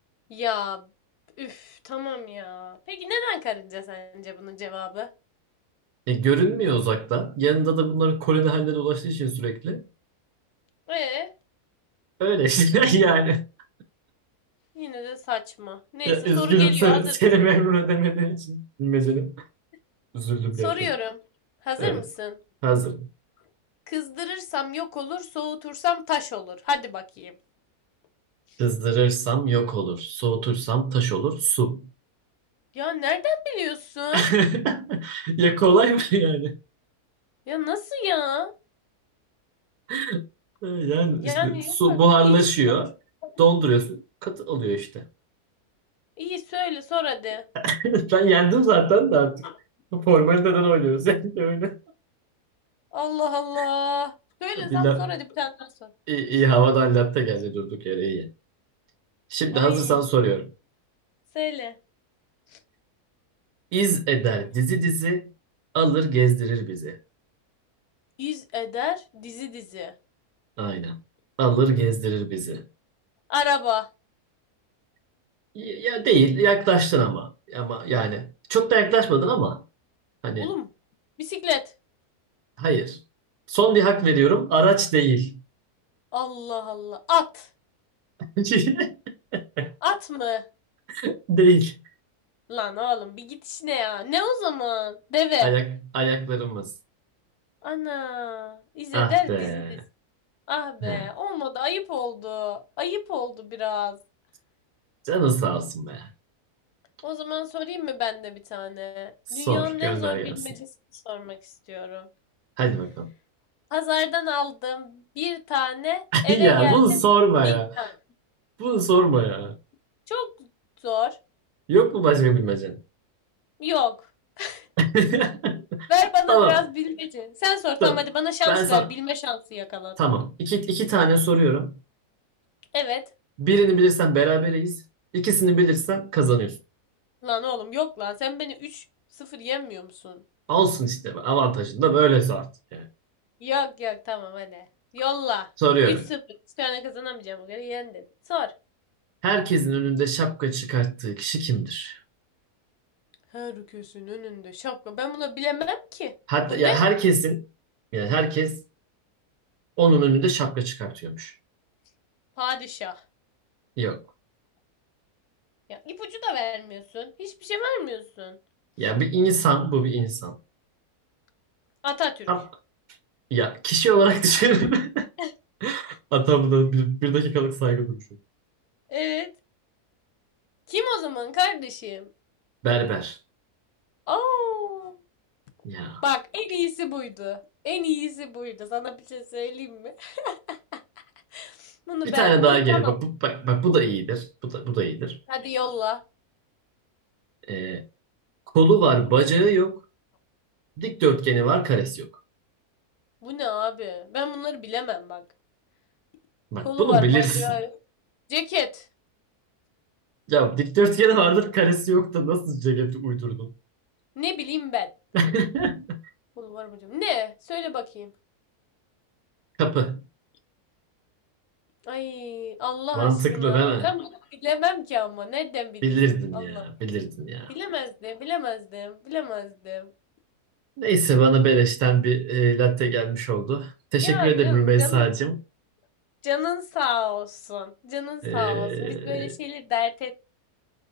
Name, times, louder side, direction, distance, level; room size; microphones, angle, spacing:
voice 1, 0.3-0.8 1.4-5.1 10.9-11.3 14.8-17.2 20.6-21.2 21.6-22.4 23.9-27.3 32.7-34.2 37.5-38.5 41.2-42.0 42.2-42.4 43.2-43.3 46.2-47.4 52.9-54.1 54.4-55.9 59.5-60.0 61.3-61.8 68.2-69.9 73.3-73.9 80.4-80.7 81.2-81.6 86.1-87.5 89.8-90.4 92.5-95.5 97.6-99.8 100.5-104.0 107.0-110.7 111.1-112.1 113.7-116.8 117.4-117.9 120.1-120.3 120.8-121.2 123.6-123.9 124.4-124.7 125.9-129.9 132.7-133.0 137.2-138.8 139.2-140.2 143.4-144.6 144.9-145.5 145.8-146.2 146.6-148.0 148.3-148.5 153.3-156.1 156.5-156.8 162.4-163.0 165.7-168.4 171.8-172.3 175.2-175.3 178.9-179.3 180.7-182.1 184.1-184.9 186.0-187.4 187.6-190.8 191.3-192.9 195.3-196.0 203.2-205.2 206.6-207.7 208.3-208.8 214.2-214.9 216.4-218.1 221.9-226.7 227.5-229.9 234.0-235.0 236.2-240.1, left 10 dB, 80° left, 1.2 m, -28 dB
voice 2, 6.1-9.8 12.2-13.4 16.1-19.3 20.1-20.9 21.8-22.0 22.6-23.1 28.6-31.8 34.1-36.6 39.9-40.2 40.6-42.9 43.4-45.0 47.6-49.4 49.9-51.8 53.6-53.7 54.6-55.1 56.1-58.3 59.3-60.5 63.7-65.3 65.7-67.0 70.6-71.0 71.4-72.6 75.5-79.6 80.2-80.5 82.6-83.0 83.5-85.4 88.4-88.9 89.3-89.7 90.9-91.8 95.4-95.6 95.9-96.7 98.9-99.8 100.8-101.0 105.1-106.1 109.3-110.4 112.6-113.1 116.1-117.9 118.6-119.5 121.7-122.8 124.8-125.9 126.3-126.6 127.8-128.0 128.5-128.8 130.0-131.7 133.4-134.8 135.1-136.6 140.5-142.8 145.6-146.0 149.2-152.0 156.3-157.4 157.9-158.6 159.8-161.3 163.8-164.0 168.8-170.4 172.3-172.4 173.3-175.1 175.6-178.0 182.6-183.2 185.6-186.0 192.0-195.2 197.5-197.8 198.5-199.8 200.8-202.1 206.5-207.4 210.3-213.5 215.1-216.0 219.6-220.0 222.9-223.9 225.8-227.5 230.8-235.4 238.2-239.3, right 5 dB, 85° right, 1.3 m, -21 dB
4.5 x 3.7 x 2.5 m
omnidirectional pair, 1.6 m